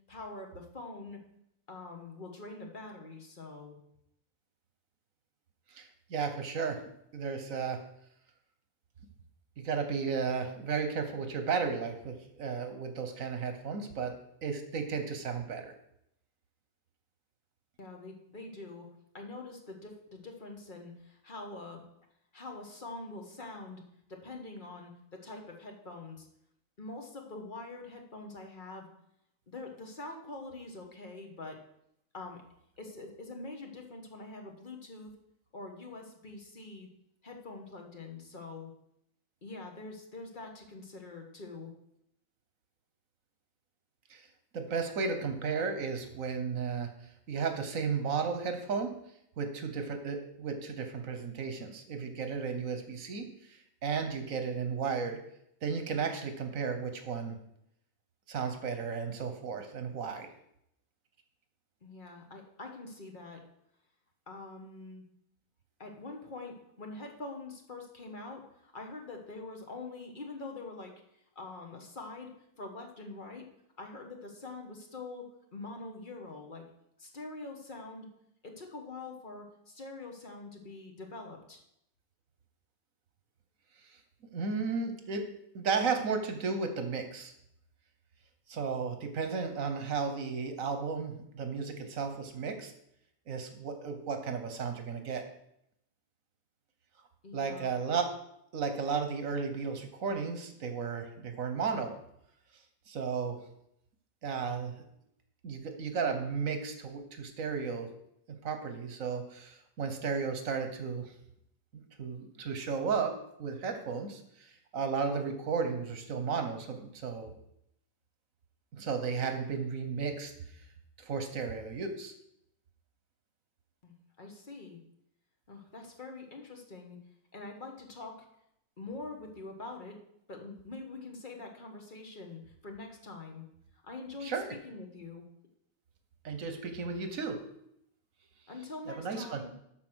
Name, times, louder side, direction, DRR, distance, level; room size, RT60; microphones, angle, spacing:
voice 1, 0.1-1.2 1.7-3.8 17.8-18.9 19.1-21.8 22.3-23.8 24.1-26.3 26.8-28.9 29.5-31.6 32.1-32.4 32.8-35.1 35.5-36.9 37.2-38.7 39.4-41.7 61.8-63.4 64.3-65.0 65.8-70.9 71.3-73.5 73.8-76.7 77.0-78.1 78.4-81.6 97.2-97.7 123.8-124.8 125.5-127.0 127.3-128.3 128.8-130.0 130.3-133.4 133.8-135.3 138.5-139.5, left 3 dB, 40° left, 2 dB, 1.5 m, -44 dB
voice 2, 5.7-6.8 7.1-7.8 9.6-14.1 14.4-15.7 44.1-44.2 44.5-46.9 47.3-48.9 49.4-55.2 55.6-57.3 58.3-60.3 84.3-85.2 85.5-87.3 88.5-92.7 93.3-95.2 97.3-98.1 98.5-101.9 102.9-103.4 104.2-104.7 105.4-107.9 108.4-111.1 111.7-113.1 113.4-117.3 118.7-120.3 121.0-122.1 134.2-134.4 136.2-137.4 138.9-139.4, right 5 dB, 75° right, 6 dB, 1.5 m, -34 dB
12.0 x 4.2 x 6.2 m, 0.75 s
omnidirectional pair, 1.4 m